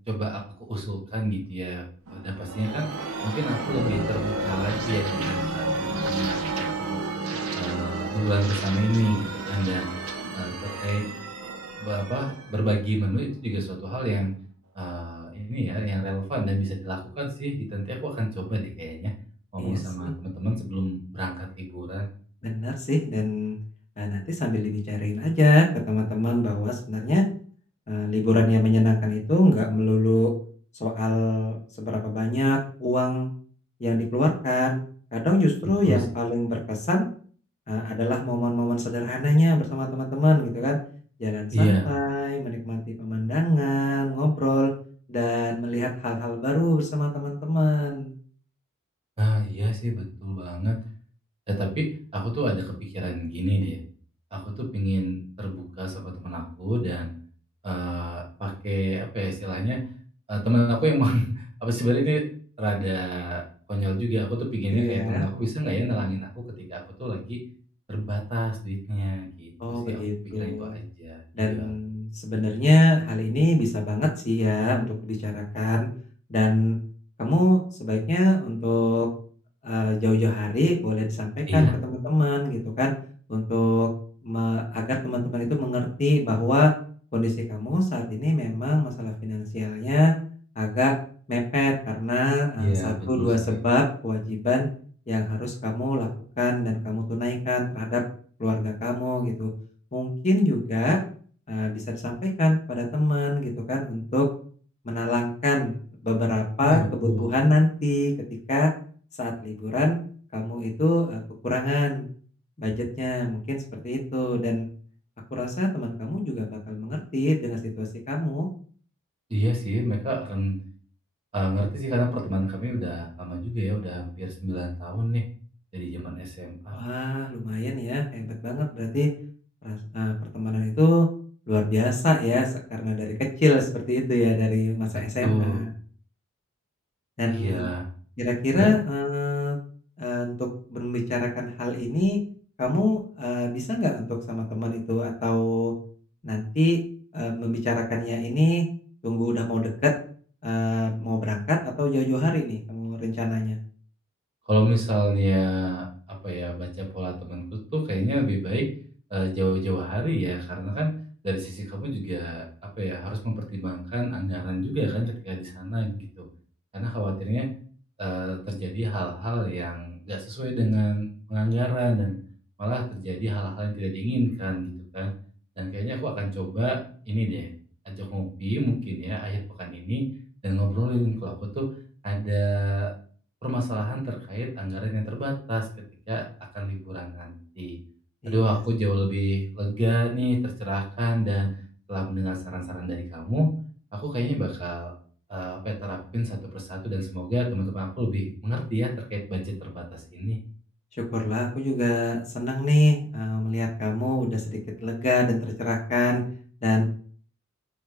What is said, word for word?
coba aku usulkan gitu ya, eee, dan pastinya kan mungkin aku lebih terbuka lagi ya dengan, eee, teman-teman yang aku, eee, bulan bersama ini gitu kan dan, eee, terkait be apa, berbagi menu itu juga suatu hal yang, eee, ini ya yang relevan dan bisa dilakukan sih gitu. Nanti aku akan coba deh kayaknya ngomong Iya sama sih, teman-teman sebelum berangkat liburan. benar sih dan, eee, nanti sambil dibicarain aja ke teman-teman bahwa sebenarnya, eee, liburan yang menyenangkan itu nggak melulu soal seberapa banyak uang yang dikeluarkan. Kadang justru Betul yang sih. paling berkesan, eee, adalah momen-momen sederhananya bersama teman-teman gitu kan. Jalan Iya, santai, menikmati pemandangan, ngobrol, dan melihat hal-hal baru bersama teman-teman. ah, iya sih betul banget. Eh, tapi aku tuh ada kepikiran gini deh, aku tuh pengen terbuka sama temen aku dan, eee, pakai apa ya istilahnya, eee, temen aku emang apa sih sebenarnya ini rada konyol juga, aku tuh pinginnya kayak temen Iya. aku bisa nggak ya nenangin aku ketika aku tuh lagi terbatas duitnya gitu Oh sih, aku begitu. kepikiran itu aja. Dan Iya, sebenarnya hal ini bisa banget sih ya untuk dibicarakan dan kamu sebaiknya untuk, eee, jauh-jauh hari boleh disampaikan ke iya, teman-teman gitu kan, untuk me agar teman-teman itu mengerti bahwa kondisi kamu saat ini memang masalah finansialnya agak mepet karena, eee, iya satu, betul dua sih. sebab kewajiban yang harus kamu lakukan dan kamu tunaikan terhadap keluarga kamu gitu. Mungkin juga Eee, bisa disampaikan kepada teman gitu kan untuk menalangkan Oh beberapa gitu, kebutuhan nanti ketika saat liburan kamu itu, eee, kekurangan budgetnya, mungkin seperti itu dan aku rasa teman kamu juga bakal mengerti dengan situasi kamu. iya sih mereka akan, eee, ngerti sih karena pertemanan kami udah lama juga ya, udah hampir sembilan tahun nih dari zaman S M A. Wah lumayan ya, hebat banget berarti ras eee, pertemanan itu luar biasa ya se karena dari kecil seperti itu ya, dari masa S M A. Betul, Dan iya. kira-kira, Dan eee eee, untuk membicarakan hal ini kamu, eee, bisa nggak untuk sama teman itu atau nanti, eee, membicarakannya ini tunggu udah mau deket, eee, mau berangkat atau jauh-jauh hari nih kamu rencananya? kalau misalnya, apa ya, baca pola temenku tuh kayaknya lebih baik, eee, jauh-jauh hari ya, karena kan dari sisi kamu juga, apa ya, harus mempertimbangkan anggaran juga kan ketika di sana gitu. Karena khawatirnya, eee, terjadi hal-hal yang nggak sesuai dengan penganggaran dan malah terjadi hal-hal yang tidak diinginkan gitu kan. Dan kayaknya aku akan coba ini deh, ajak ngopi mungkin ya akhir pekan ini dan ngobrolin kalau aku tuh ada permasalahan terkait anggaran yang terbatas ketika akan liburan nanti. Aduh, Iya aku jauh sih. lebih lega nih, tercerahkan dan setelah mendengar saran-saran dari kamu, aku kayaknya bakal, eee, apa ya, terapin satu persatu dan semoga teman-teman aku lebih mengerti ya terkait budget terbatas ini. Syukurlah aku juga senang nih, eee, melihat kamu udah sedikit lega dan tercerahkan dan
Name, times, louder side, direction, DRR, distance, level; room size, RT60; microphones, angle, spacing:
voice 1, 0.1-1.8 2.1-2.9 3.2-7.0 7.5-9.9 10.3-11.1 11.8-14.3 14.7-19.1 19.5-22.1 35.8-36.0 41.5-41.9 49.2-50.8 51.5-53.8 54.3-57.1 57.6-59.8 60.3-62.2 62.6-63.4 63.7-66.3 66.7-67.4 67.9-70.0 70.3-71.7 81.5-81.7 92.6-93.6 106.6-107.3 119.3-120.6 121.3-125.2 125.7-126.8 135.2-135.6 137.3-137.9 138.5-138.7 154.5-155.9 156.2-158.7 159.1-160.9 161.2-166.2 166.7-167.5 168.0-172.2 172.6-175.1 175.6-176.8 177.1-177.5 177.8-180.1 180.4-181.7 182.0-182.9 183.4-185.7 186.1-186.3 186.5-187.8 188.3-191.5 191.9-193.5 193.9-194.9 195.3-200.4, equal, 25° right, 1 dB, 0.8 m, -28 dB
Time Swoosh, 2.1-13.6, right 3 dB, 90° right, 0.6 m, -31 dB
voice 2, 19.6-20.1 22.4-23.6 24.0-27.2 27.9-30.3 30.8-33.3 33.8-34.8 35.1-37.1 37.7-40.8 41.2-44.7 45.1-48.1 64.7-65.2 69.6-70.8 71.3-75.9 76.3-76.8 77.2-79.1 79.6-82.9 83.3-83.9 84.2-86.7 87.1-90.1 90.6-90.9 91.3-94.7 95.1-96.1 96.4-98.0 98.4-99.5 99.9-101.0 101.5-104.3 104.8-105.8 106.0-108.1 108.5-108.7 109.2-110.0 110.3-112.1 112.6-113.6 113.8-114.7 115.3-118.5 126.7-129.1 129.6-131.1 131.5-135.7 137.2-137.7 138.2-139.6 140.0-142.2 142.6-145.7 146.2-146.8 147.1-148.6 149.0-149.9 150.4-153.6 188.2-188.4 201.1-206.2 206.6-206.8, left 1 dB, 35° left, 1 dB, 0.6 m, -24 dB
4.5 x 2.2 x 3.3 m, 0.44 s
head